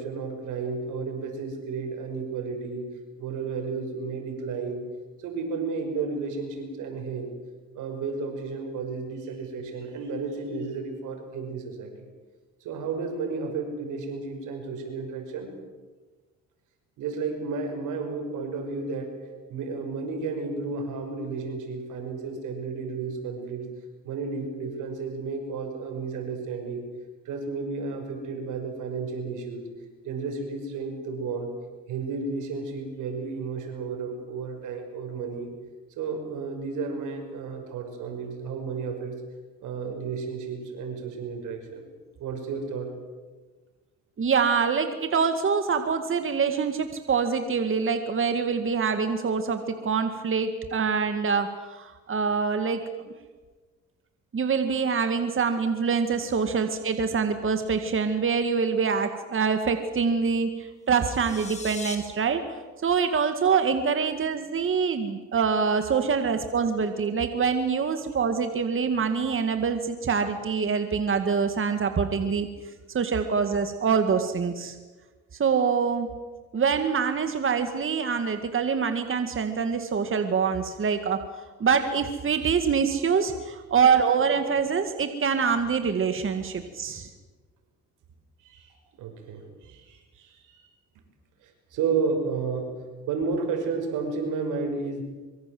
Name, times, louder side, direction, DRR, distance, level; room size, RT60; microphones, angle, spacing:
voice 1, 0.0-2.9 3.2-4.9 5.2-7.3 7.7-12.1 12.6-15.5 17.0-19.1 19.5-23.7 24.0-26.9 27.2-29.6 30.0-31.5 31.9-35.5 36.0-39.1 39.6-41.9 42.2-42.9 88.4-90.7 91.4-92.7 93.1-95.0, right 4 dB, 90° right, 5 dB, 5.9 m, -32 dB
voice 2, 44.2-52.8 54.3-62.6 62.8-72.5 72.9-74.8 75.4-76.1 76.5-81.2 81.6-87.1, right 6 dB, 45° right, 7 dB, 2.1 m, -25 dB
sound 1, 60.9-62.0, left 3 dB, 20° left, 5.0 m, -39 dB
25.0 x 24.0 x 7.9 m, 1.3 s
cardioid pair, 90°, 30 cm